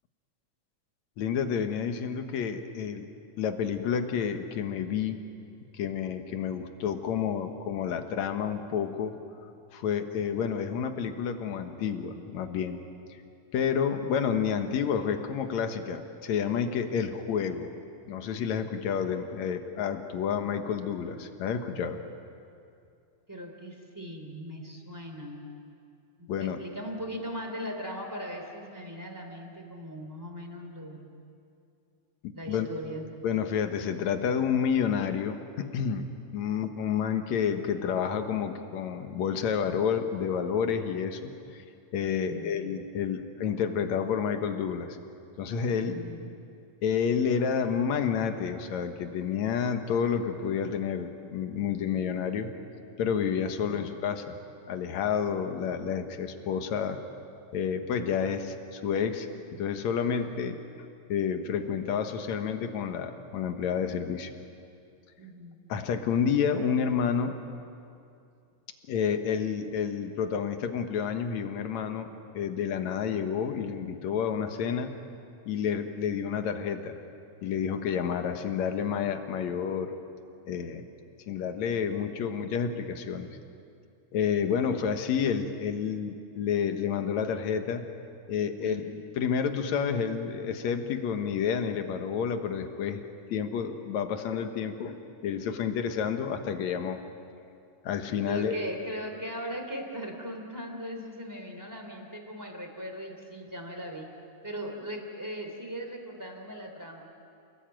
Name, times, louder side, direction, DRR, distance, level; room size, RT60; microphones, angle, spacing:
voice 1, 1.2-3.1 3.4-5.2 5.7-9.1 9.7-12.8 13.5-17.7 18.1-22.0 26.3-26.6 32.2-32.7 33.2-36.1 36.3-41.6 41.9-45.0 45.4-46.0 46.8-52.5 53.0-54.4 54.7-57.0 57.5-60.6 61.1-64.3 65.7-67.5 68.9-72.1 72.3-74.9 75.5-77.0 77.4-79.9 80.5-80.8 81.3-83.4 84.1-87.8 88.3-88.8 89.2-93.0 93.3-97.0 97.8-98.6, left 7 dB, 65° left, 7 dB, 2.6 m, -29 dB
voice 2, 23.3-25.4 26.2-31.0 32.3-33.1 42.2-42.5 45.8-46.2 53.6-53.9 65.2-65.6 88.6-88.8 98.2-104.1 104.4-107.1, equal, 5° right, 3 dB, 2.9 m, -39 dB
29.0 x 20.0 x 9.1 m, 2.5 s
omnidirectional pair, 3.5 m